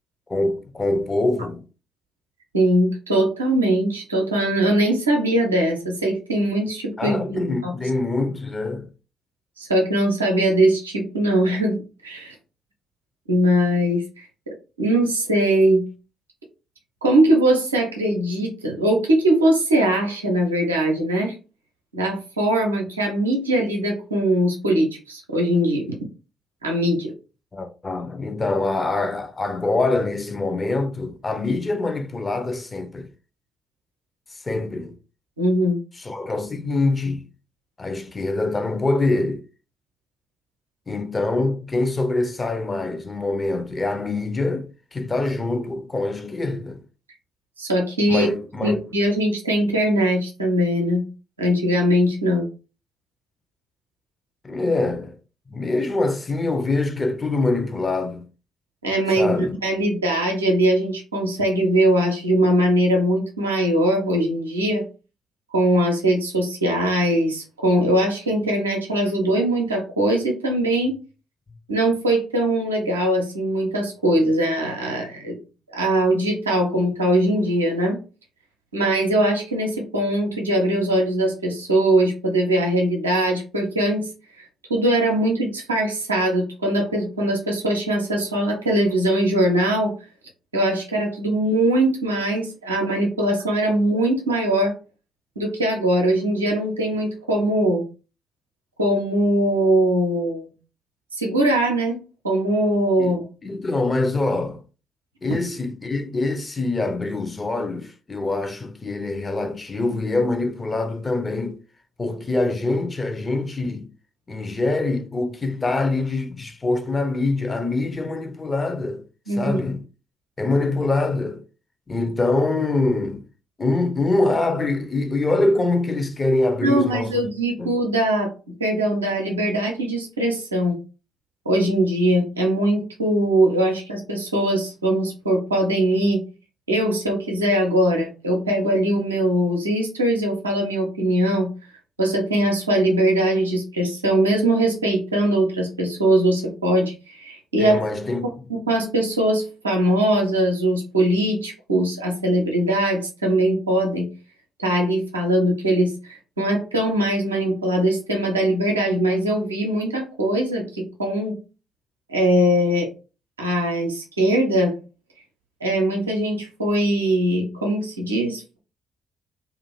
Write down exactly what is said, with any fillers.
com, com o povo. Sim, totalmente, total. Eu nem sabia dessa. Eu sei que tem muitos tipos Ah, de tem, tem falsos, muitos, né? só que não sabia desse tipo, não. Mas não sei. Como que você acredita, ou o que que você acha, na verdade, né? Da forma que a mídia lida com os políticos hoje em dia. A mídia. Ah, então, a- a- agora, nesse momento, a mídia é manipulada sempre, sempre. Uhum, Só que é o seguinte, a esquerda está no poder. Então, quem sobressai mais no momento é a mídia que está junto com a esquerda. só que Mas, hoje mas em dia a gente tem internet também, né? Antigamente não. é, mesmo assim eu vejo que é tudo manipulado, É, mas sabe? na realidade ali a gente consegue ver, eu acho, de uma maneira muito maior hoje em dia, com as redes sociais, com, eu acho que a internet ela ajudou em muita coisa e também não foi tão legal assim muitas coisas, a, a, a- o digital como está hoje em dia, né? Mas eu acho que nesse ponto de abrir os olhos das pessoas, de poder ver a realidade, porque antes tudo era muito disfarçado. Quando, a pe- quando as pessoas tinham acesso só à televisão e jornal, eu acho que era tudo muito mais, a manipulação era muito maior do que agora. Hoje em dia não tem muito como, como segurar, né? E- Como. Então, mas ó, esse, e- esse abrir os olhos, eu acho que ele é relativo e é manipulado também, porque a gente, a gente ingere o que está ali dis- disposto na mídia. A mídia é manipulada, Uhum, sabe? É manipulada. Então, um, um abre, e, e olha como que eles querem abrir não, os mas nossos. eu digo da, perdão, da liberdade de expressão. Hoje em dia é muito. Eu acho que as pessoas, vamos supor, podem ir. Eu, se eu quiser agora, eu pego ali os meus stories, eu falo a minha opinião. Você tem a sua liberdade de expressão, mesmo respeitando outras pessoas, você pode. E É, até mas tem. com as pessoas famosas, os políticos, as celebridades também podem estar ali falando que eles não é tão mais manipulado esse tema da liberdade, mas eu vi muita coisa que com é, a esquerda, é, muita gente foi, como que se diz?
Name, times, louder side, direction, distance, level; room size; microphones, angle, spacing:
voice 1, 0.3-1.6 7.0-8.9 27.5-33.1 34.3-34.9 36.0-37.2 37.8-39.4 40.9-46.8 48.1-48.8 54.4-55.1 55.5-58.2 59.2-59.5 103.0-103.2 103.4-104.6 105.2-111.6 112.0-113.9 114.3-119.0 119.4-119.8 120.4-121.4 121.9-123.2 123.6-127.2 127.6-127.7 147.6-148.3, left 2 dB, 30° left, 0.6 m, -24 dB
voice 2, 2.5-7.7 9.6-11.8 12.0-12.4 13.3-14.3 14.8-15.8 17.0-21.4 21.9-25.9 26.6-27.1 35.4-35.8 47.6-48.3 48.6-51.0 51.4-52.4 58.8-64.8 65.5-71.0 71.7-75.4 75.7-78.0 78.7-84.1 84.4-84.5 84.7-89.9 90.5-94.8 95.4-97.8 98.8-100.5 101.2-102.0 102.2-103.2 119.3-119.7 126.6-128.3 128.6-130.8 131.5-136.2 136.7-141.5 142.0-147.8 148.5-154.1 154.6-161.4 162.1-162.9 163.4-164.8 165.6-168.6, right 1 dB, 85° right, 0.6 m, -21 dB
2.5 x 2.5 x 2.9 m
figure-of-eight pair, 40°, 0 cm